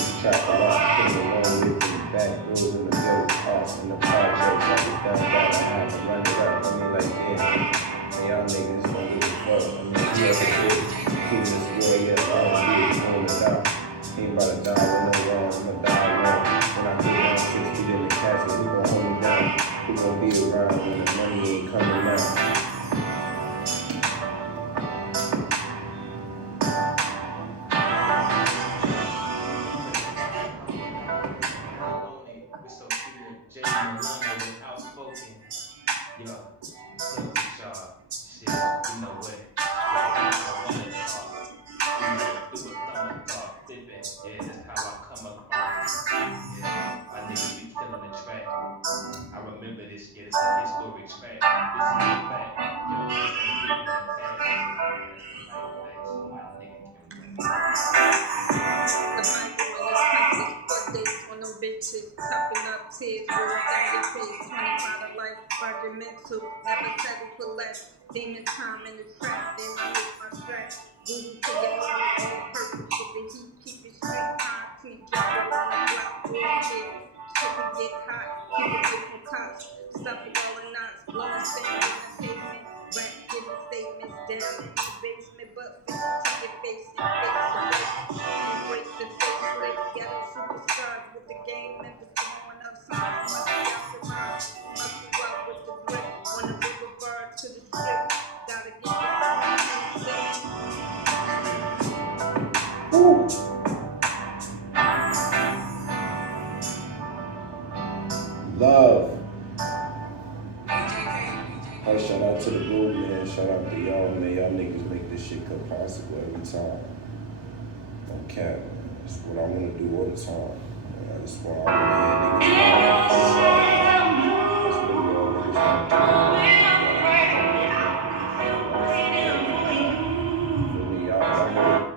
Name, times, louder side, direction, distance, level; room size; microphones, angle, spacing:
voice 1, 0.0-32.1 32.5-33.3 33.6-34.5 34.8-36.2 36.7-37.4 38.5-39.3 39.6-43.2 43.9-45.0 45.5-49.4 50.3-50.9 51.4-60.9 62.2-62.6 63.3-65.2 65.5-65.8 66.4-67.1 67.4-67.5 69.2-70.0 70.3-73.2 74.0-74.7 75.1-80.2 81.1-85.0 85.9-86.6 87.0-91.0 91.3-91.8 92.0-92.5 92.9-96.9 97.7-98.6 98.8-131.8, right 5 dB, 75° right, 1.0 m, -25 dB
voice 2, 29.5-35.4 36.2-36.5 37.0-37.9 38.2-39.5 39.8-41.3 42.0-45.7 46.5-46.8 47.1-48.5 49.3-51.4 51.7-52.5 52.8-54.5 54.7-57.3, equal, 5° right, 2.6 m, -42 dB
voice 3, 59.2-60.2 60.7-66.8 67.0-70.7 71.0-72.7 73.1-76.9 77.8-78.3 78.6-79.0 79.3-79.7 79.9-82.6 82.9-86.3 86.6-87.4 87.7-87.8 88.4-90.4 90.8-91.0 91.3-94.4 94.7-95.3 95.7-96.0 96.3-98.0 98.5-98.9 99.3-100.2, right 5 dB, 35° right, 0.9 m, -37 dB
6.2 x 4.9 x 6.2 m
wide cardioid pair, 180°, 41 cm